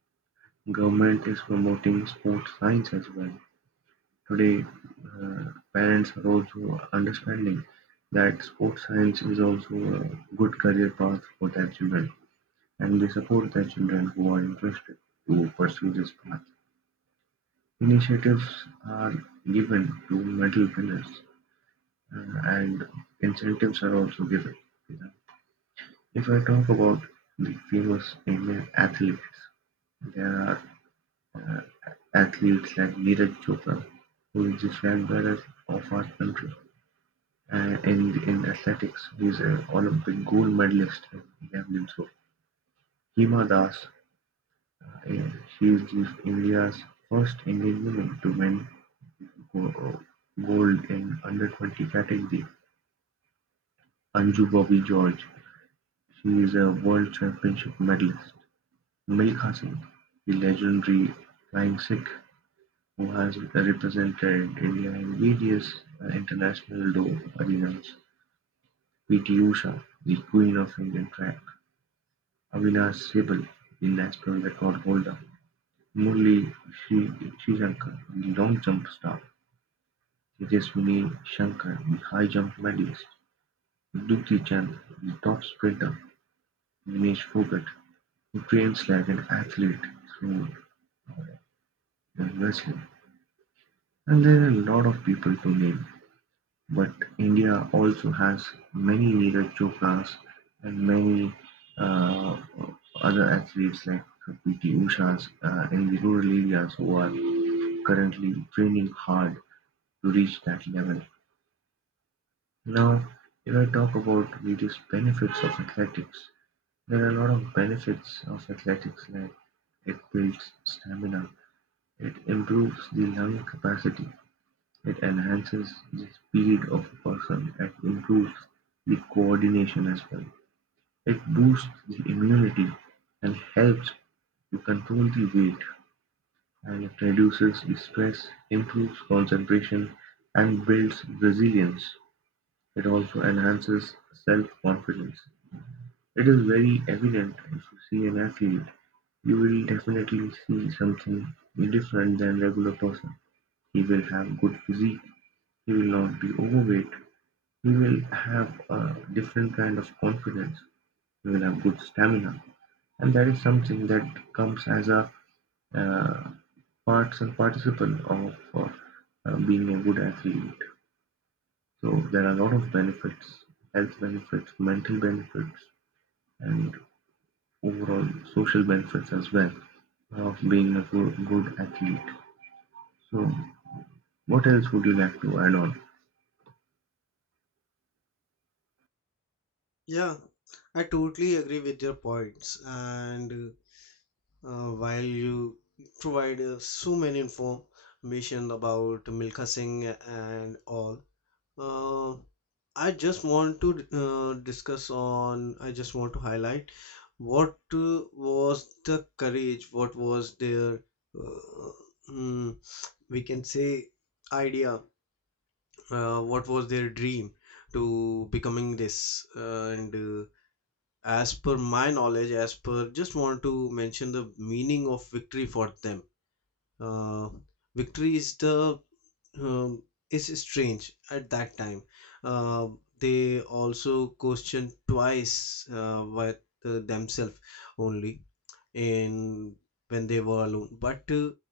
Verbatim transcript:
Government is promoting sports science as well. Today, uh, parents are also understanding that sports science is also a good career path for their children, and they support their children who are interested to pursue this path. Initiatives are given to medal winners, uh, and incentives are also given to them. If I talk about the famous Indian athletes, there are uh, athletes like Neeraj Chopra, who is the flag bearer of our country. Uh, in in athletics, he is an Olympic gold medalist in javelin throw. Hima Das, uh, she is the India's first Indian woman to win go- gold in under twenty category. Anju Bobby George, she is a world championship medalist. Milkha Singh, the legendary flying Sikh who has represented India in various uh, international do- arenas. P T Usha, the queen of Indian track. Avinash Sehgal, the national record holder. Murli Sri Srishankar, the long jump star. Tejaswini Shankar, the high jump medalist. Dukti Chand, the top sprinter. Vinesh Phogat, who trains like an athlete through uh, wrestling. And there are a lot of people to name. But India also has many Neeraj Chopras and many uh, other athletes like P T Ushas uh, in the rural areas who are currently training hard to reach that level. Now, if I talk about various benefits of athletics, there are a lot of benefits of athletics like it builds stamina, it improves the lung capacity, it enhances the speed of a person, it improves the coordination as well. It boosts the immunity and helps to control the weight, and it reduces the stress, improves concentration, and builds resilience. It also enhances self-confidence. It is very evident if you see an athlete, you will definitely see something different than regular person. He will have good physique, he will not be overweight, he will have a different kind of confidence, he will have good stamina, and that is something that comes as a uh, parts and participle of uh, uh, being a good athlete. So there are a lot of benefits, health benefits, mental benefits, and overall social benefits as well of being a good, good athlete. So what else would you like to add on? Yeah, I totally agree with your points. And uh, while you provide uh, so many information about Milkha Singh and all, uh, I just want to uh, discuss on, I just want to highlight what uh, was the courage, what was their, uh, mm, we can say, idea, uh, what was their dream to becoming this. Uh, and uh, as per my knowledge, as per, just want to mention the meaning of victory for them. Uh, Victory is the um, is strange at that time. Uh, they also question twice uh, with uh, themselves only in when they were alone. But uh,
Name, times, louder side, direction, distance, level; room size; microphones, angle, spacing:
voice 1, 0.7-3.4 4.3-7.6 8.1-12.1 12.8-14.9 15.3-16.4 17.8-21.2 22.1-24.6 24.9-25.1 25.8-25.9 26.1-27.1 27.4-29.3 30.0-30.7 31.3-33.9 34.3-36.6 37.5-41.2 41.5-42.1 43.2-43.9 44.8-48.7 49.2-49.3 49.5-50.0 50.4-52.5 54.1-55.4 56.2-58.3 59.1-59.9 60.3-61.2 61.5-62.2 63.0-68.0 69.1-71.4 72.5-73.5 73.8-75.3 75.9-79.3 80.4-83.1 83.9-86.1 86.9-87.7 88.3-90.6 91.1-91.4 92.2-92.9 94.1-96.0 96.7-100.2 100.6-101.4 101.8-109.4 110.0-111.1 112.7-113.1 113.5-116.3 116.9-119.3 119.9-121.3 122.0-124.2 124.8-128.4 128.9-130.3 131.1-132.8 133.2-134.0 134.5-135.8 136.6-142.0 142.8-144.0 144.3-145.2 145.5-145.6 146.2-147.6 147.9-148.7 149.2-153.1 153.7-155.1 155.7-157.0 157.6-160.6 161.2-162.4 163.0-165.1 165.7-166.4 166.9-168.9 169.2-170.7 171.8-173.4 173.7-175.5 176.4-176.8 177.6-179.7 180.1-182.3 182.5-182.8 183.1-183.9 184.3-185.8, right 5 dB, 60° right, 0.4 m, -26 dB
voice 2, 189.9-190.3 190.7-193.5 194.4-195.5 195.8-201.0 201.6-202.2 202.8-210.8 211.1-211.7 212.1-213.8 214.3-214.8 215.9-220.2 221.0-226.0 226.8-227.4 227.7-228.8 229.3-229.8 230.1-232.8 233.0-236.4 236.6-238.2 238.7-239.5 239.9-241.3, left 3 dB, 80° left, 0.9 m, -29 dB
4.1 x 3.6 x 3.0 m
head